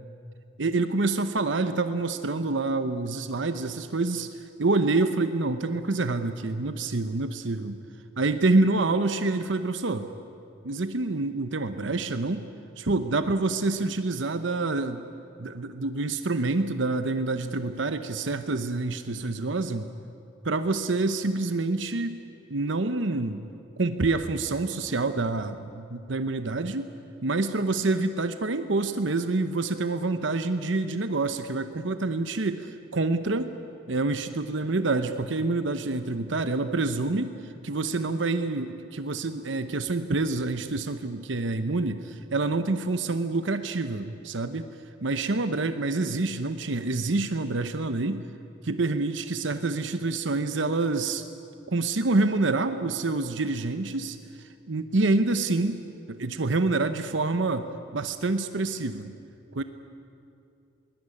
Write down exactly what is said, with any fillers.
Ele começou a falar, ele estava mostrando lá os slides, essas coisas. Eu olhei, eu falei, não, tem alguma coisa errada aqui, não é possível, não é possível. Aí terminou a aula, eu cheguei e falei, professor, isso aqui não, não tem uma brecha, não? Tipo, dá para você se utilizar da, da, do, do instrumento da, da imunidade tributária que certas instituições gozam para você simplesmente não cumprir a função social da, da imunidade, mas para você evitar de pagar imposto mesmo e você ter uma vantagem de, de negócio, que vai completamente contra é, o Instituto da Imunidade, porque a imunidade tributária, ela presume que você não vai, que, você, é, que a sua empresa, a instituição que, que é imune, ela não tem função lucrativa, sabe? Mas, tinha uma brecha, mas existe, não tinha, existe uma brecha na lei que permite que certas instituições, elas consigam remunerar os seus dirigentes e ainda assim tipo, remunerar de forma bastante expressiva.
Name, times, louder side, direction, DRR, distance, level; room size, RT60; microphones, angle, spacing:
voice 1, 0.6-4.3 4.6-7.8 8.2-10.1 10.6-12.5 12.8-15.0 15.4-19.9 20.4-22.2 22.5-23.4 23.8-26.9 27.2-33.5 33.9-44.7 45.0-48.2 48.6-51.2 51.7-55.8 56.1-57.7 57.9-59.1 59.5-59.6, right 3 dB, 70° right, 10 dB, 0.9 m, -27 dB
22.0 x 18.5 x 9.9 m, 2.6 s
head